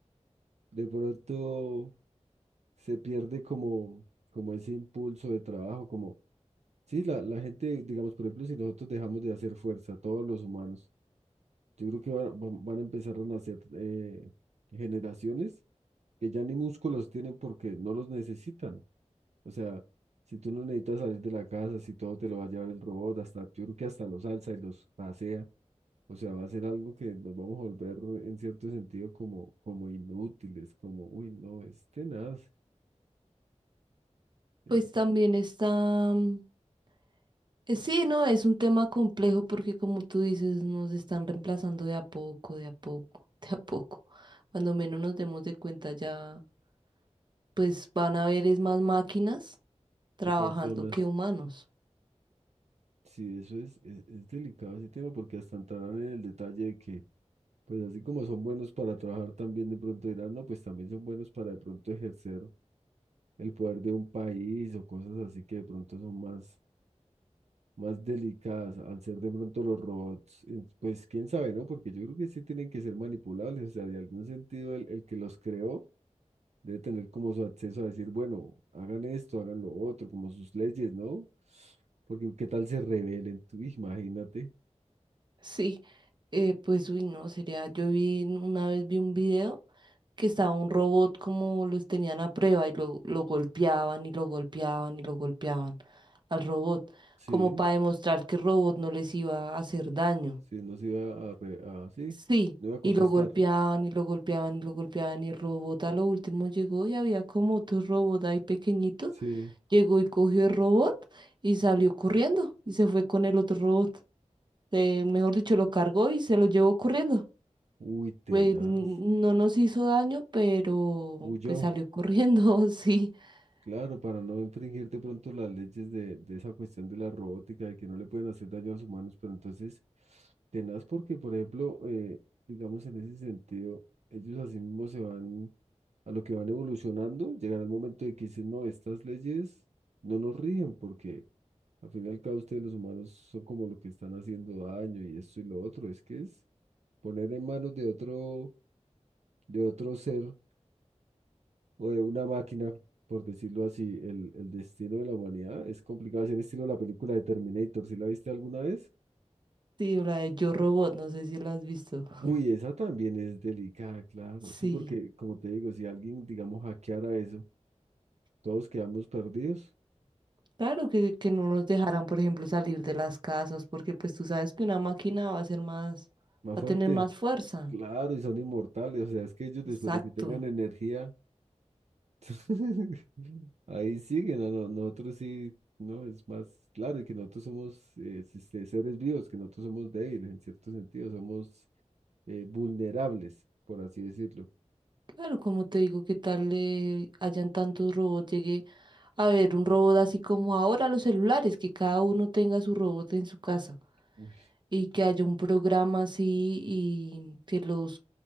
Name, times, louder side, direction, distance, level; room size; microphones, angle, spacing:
voice 1, 0.7-1.9 2.8-4.0 4.3-6.1 6.9-10.8 11.8-14.3 14.7-15.5 16.2-18.8 19.5-19.8 20.3-25.5 26.1-32.4 50.4-50.9 53.0-57.0 57.7-62.5 63.4-66.5 67.8-75.8 76.6-81.8 82.1-84.5 97.2-97.7 100.5-102.1 102.6-103.3 109.2-109.5 117.8-118.7 121.2-121.7 123.7-129.8 130.1-132.2 132.5-133.8 134.1-135.5 136.1-139.5 140.0-141.2 141.8-146.3 147.0-148.5 149.5-150.3 151.8-152.8 153.1-158.9 162.2-167.4 168.4-169.7 176.4-177.0 177.7-181.1 182.2-185.5 185.8-186.5 186.7-190.4 190.7-191.5 192.3-193.3 193.7-194.5 204.2-204.5, right 3 dB, 65° right, 0.5 m, -36 dB
voice 2, 34.7-36.4 37.7-43.0 43.4-43.8 44.1-46.4 47.6-49.5 50.2-51.6 85.4-85.8 86.3-89.5 90.2-95.8 96.3-96.8 97.3-100.4 102.3-102.5 102.8-109.1 109.7-113.9 114.7-117.2 118.3-121.3 121.6-123.3 159.8-162.3 164.4-164.9 170.6-176.0 176.7-177.7 179.9-180.4 195.2-198.6 199.2-203.7 204.7-208.0, right 2 dB, 40° right, 0.9 m, -28 dB
5.6 x 2.5 x 3.1 m
wide cardioid pair, 45°, 12 cm